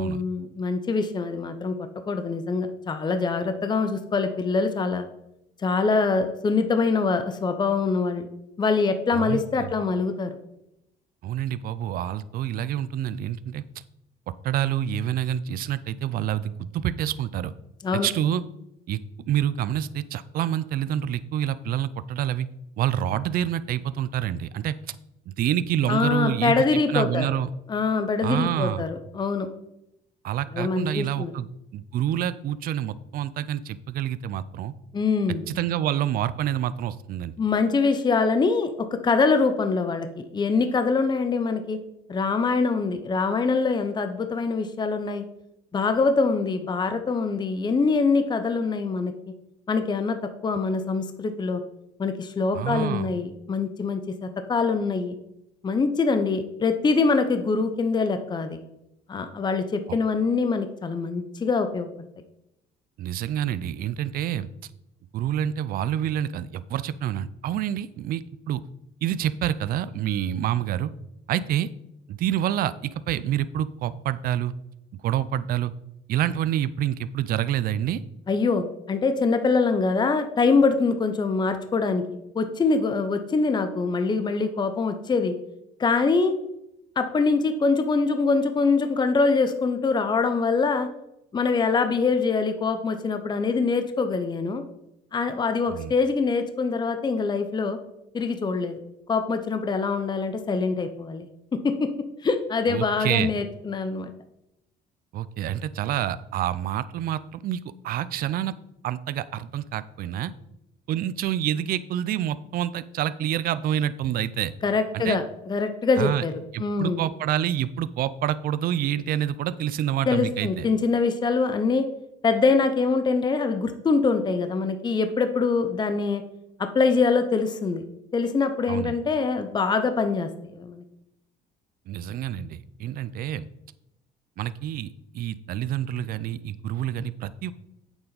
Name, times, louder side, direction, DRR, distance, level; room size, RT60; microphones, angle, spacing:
voice 1, 0.0-1.7 2.1-5.1 5.6-8.3 8.6-10.3 17.8-18.1 25.9-27.3 27.7-28.9 29.1-29.5 30.5-31.3 34.9-35.4 37.4-41.8 42.1-45.2 45.7-49.1 49.7-50.2 50.4-51.6 52.0-55.2 55.6-58.6 59.1-61.9 78.3-82.0 82.3-85.3 85.8-86.3 87.0-90.9 91.3-94.6 95.1-97.8 98.1-98.8 99.1-101.2 101.6-101.9 102.2-104.1 114.6-115.2 115.5-116.3 116.6-117.0 120.1-121.9 122.2-126.2 126.6-127.8 128.1-130.8, left 4 dB, 25° left, 8 dB, 0.8 m, -24 dB
voice 2, 9.1-9.7 11.2-13.6 14.4-17.5 17.9-18.4 18.9-19.0 19.3-22.5 22.8-25.0 25.3-27.5 28.2-28.9 30.2-31.5 31.7-34.7 35.5-37.4 52.5-53.1 59.9-60.0 63.0-64.5 65.1-68.6 69.0-70.9 71.3-71.7 72.1-74.5 75.0-75.7 76.1-78.0 95.7-95.9 102.7-103.3 105.1-108.6 108.8-110.3 110.9-114.5 114.9-115.2 116.0-116.2 116.5-120.7 128.7-128.9 131.9-133.5 134.4-137.5, right 11 dB, 60° right, 15 dB, 0.5 m, -27 dB
8.6 x 7.1 x 4.0 m, 0.85 s
cardioid pair, 110°, 17 cm